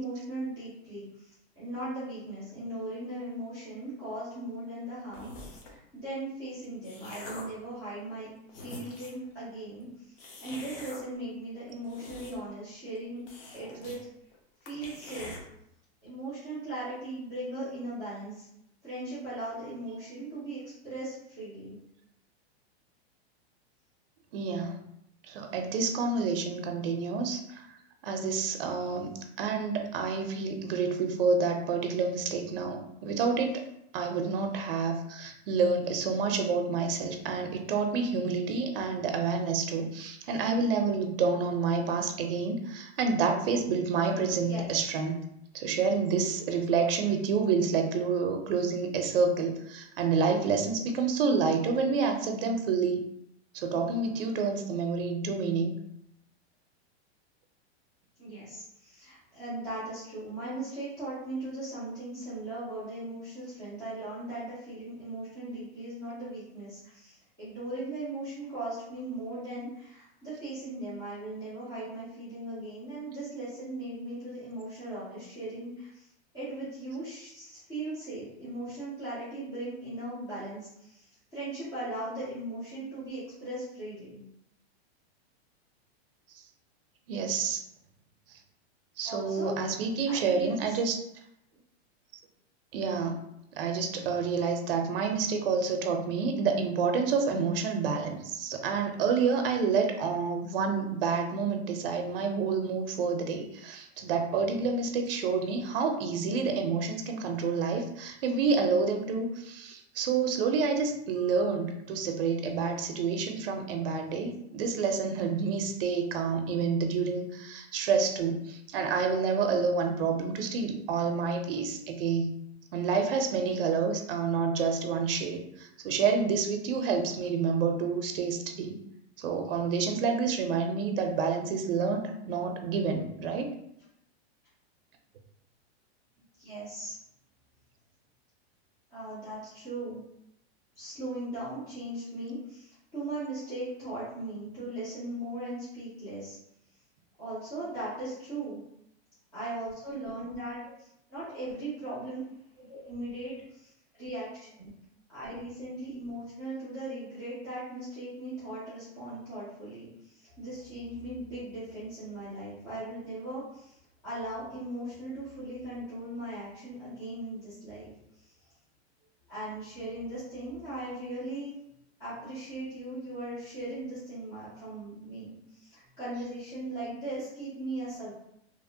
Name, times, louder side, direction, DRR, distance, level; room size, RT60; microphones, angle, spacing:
voice 1, 0.0-8.3 8.5-13.2 13.5-14.0 14.6-15.3 16.0-18.5 18.8-21.8 44.2-44.7 58.2-76.1 76.3-84.2 89.0-89.6 90.1-90.8 136.4-137.0 138.9-140.0 140.8-146.4 147.2-148.6 149.3-150.6 151.1-152.2 152.5-153.7 154.0-154.7 155.1-163.8 164.0-167.9 168.2-168.3 169.3-171.6 172.0-178.1, right 1 dB, 10° left, -14 dB, 0.3 m, -38 dB
sound 1, 5.1-5.8 6.5-7.6 8.2-8.3 8.5-9.3 10.2-11.0 11.7-12.6 12.9-13.0 13.3-14.0 14.3-14.4 14.7-15.4, left 3 dB, 60° left, 0.8 m, -44 dB
voice 2, 24.3-24.8 25.3-27.6 28.0-29.1 29.4-33.7 33.9-45.2 45.5-53.0 53.5-55.7 87.1-87.6 88.3-88.4 89.0-91.0 92.7-93.2 93.5-122.3 122.7-128.8 129.2-133.5, right 5 dB, 60° right, 4 dB, 0.5 m, -28 dB
2.8 x 2.0 x 2.6 m, 0.79 s
supercardioid pair, 170°, 33 cm